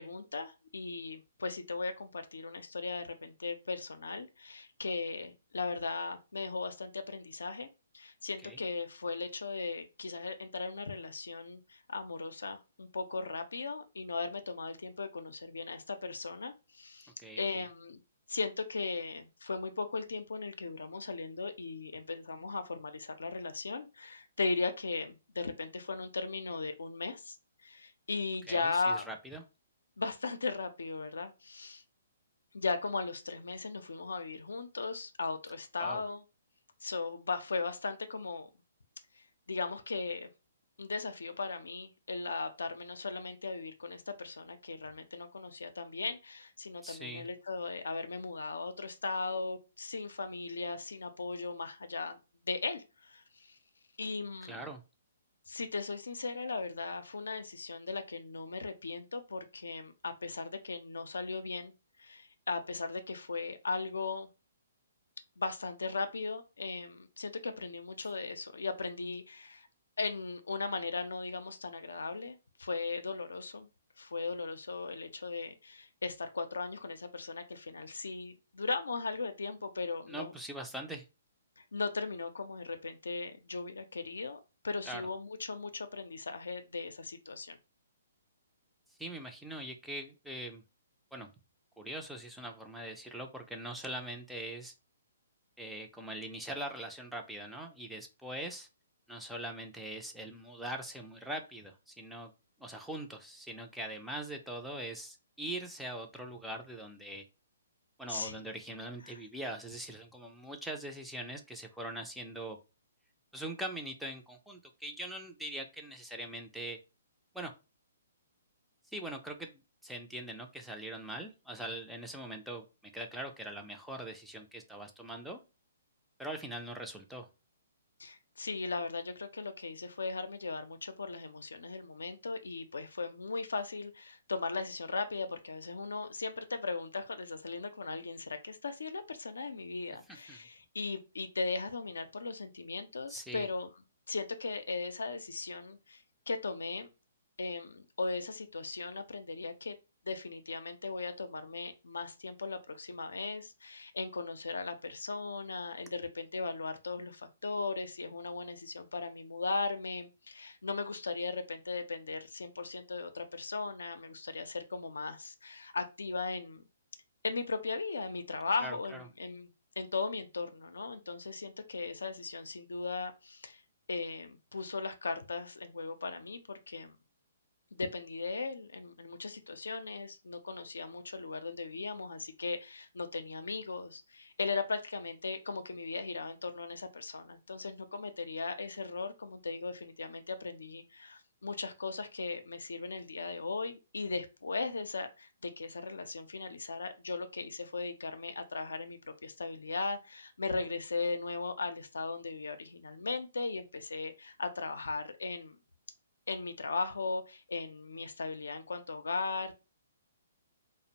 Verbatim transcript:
pregunta y pues sí te voy a compartir una historia de repente personal que la verdad me dejó bastante aprendizaje. Siento Okey, que fue el hecho de quizás e- entrar en una relación amorosa un poco rápido y no haberme tomado el tiempo de conocer bien a esta persona. okey, okey. Em, Siento que fue muy poco el tiempo en el que duramos saliendo y empezamos a formalizar la relación. Te diría que de repente fue en un término de un mes y Okey, sí es ya rápido. bastante rápido, ¿verdad? Ya como a los tres meses nos fuimos a vivir juntos a otro Wow. estado. So, ba fue bastante como, digamos que un desafío para mí el adaptarme no solamente a vivir con esta persona que realmente no conocía tan bien, sino también el Sí, hecho de haberme mudado a otro estado, sin familia, sin apoyo más allá de él. Y, mm, claro. si te soy sincera, la verdad fue una decisión de la que no me arrepiento porque a pesar de que no salió bien, a pesar de que fue algo bastante rápido, em, siento que aprendí mucho de eso y aprendí en una manera no digamos tan agradable. Fue doloroso, fue doloroso el hecho de estar cuatro años con esa persona que al final sí duramos algo de tiempo, pero No, no pues sí, bastante. no terminó como de repente yo hubiera querido, pero sí Claro. hubo mucho, mucho aprendizaje de esa situación. Sí, me imagino. Oye, que, eh, bueno, curioso, si es una forma de decirlo, porque no solamente es, eh, como el iniciar la relación rápido, ¿no? Y después, no solamente es el mudarse muy rápido, sino, o sea, juntos, sino que además de todo es irse a otro lugar de donde, bueno, donde Sí, originalmente vivías. Es decir, son como muchas decisiones que se fueron haciendo, pues, un caminito en conjunto, que yo no diría que necesariamente, bueno, sí, bueno, creo que se entiende, ¿no? Que salieron mal. O sea, al- en ese momento me queda claro que era la mejor decisión que estabas tomando, pero al final no resultó. sí, la verdad yo creo que lo que hice fue dejarme llevar mucho por las emociones del momento y pues fue muy fácil tomar la decisión rápida porque a veces uno siempre te pregunta cuando estás saliendo con alguien, ¿será que esta sí es la persona de mi vida? Y, y te dejas dominar por los sentimientos, Sí, pero siento que esa decisión que tomé em, o de esa situación aprendería que definitivamente voy a tomarme más tiempo la próxima vez en conocer a la persona, en de repente evaluar todos los factores, si es una buena decisión para mí mudarme. No me gustaría de repente depender cien por ciento de otra persona, me gustaría ser como más activa en, en mi propia vida, en mi claro, trabajo, en, claro. en, en todo mi entorno, ¿no? Entonces siento que esa decisión sin duda eh, puso las cartas en juego para mí porque dependí de él en, en muchas situaciones, no conocía mucho el lugar donde vivíamos, así que no tenía amigos. Él era prácticamente como que mi vida giraba en torno a esa persona. Entonces no cometería ese error, como te digo, definitivamente aprendí muchas cosas que me sirven el día de hoy y después de esa de que esa relación finalizara, yo lo que hice fue dedicarme a trabajar en mi propia estabilidad. Me regresé de nuevo al estado donde vivía originalmente y empecé a trabajar en en mi trabajo, en mi estabilidad en cuanto a hogar.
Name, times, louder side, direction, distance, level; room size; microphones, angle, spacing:
voice 1, 0.0-18.0 18.3-27.4 27.6-29.1 30.0-31.8 32.5-36.2 36.8-38.5 39.5-40.3 40.8-52.2 52.4-53.6 54.0-54.6 55.5-61.7 62.0-64.3 65.4-69.7 70.0-73.7 74.0-80.3 81.7-87.6 108.1-108.4 109.1-109.2 128.0-143.7 144.1-146.9 147.4-149.7 150.0-166.6 167.2-169.5 169.8-173.6 173.9-177.0 177.7-205.6 206.3-209.5, left 4 dB, 90° left, 0.4 m, -37 dB
voice 2, 17.2-17.7 28.5-29.4 35.8-36.0 46.8-47.3 54.5-54.8 80.1-81.1 84.9-85.1 89.0-90.6 91.1-91.3 91.8-94.7 95.6-98.7 99.1-102.3 102.6-107.2 108.0-112.6 113.3-116.8 117.3-117.5 118.9-125.4 126.2-127.3 140.1-140.4 143.1-143.5 168.6-169.0, right 1 dB, ahead, 0.4 m, -42 dB
2.4 x 2.0 x 2.8 m
hypercardioid pair, 150°, 0 cm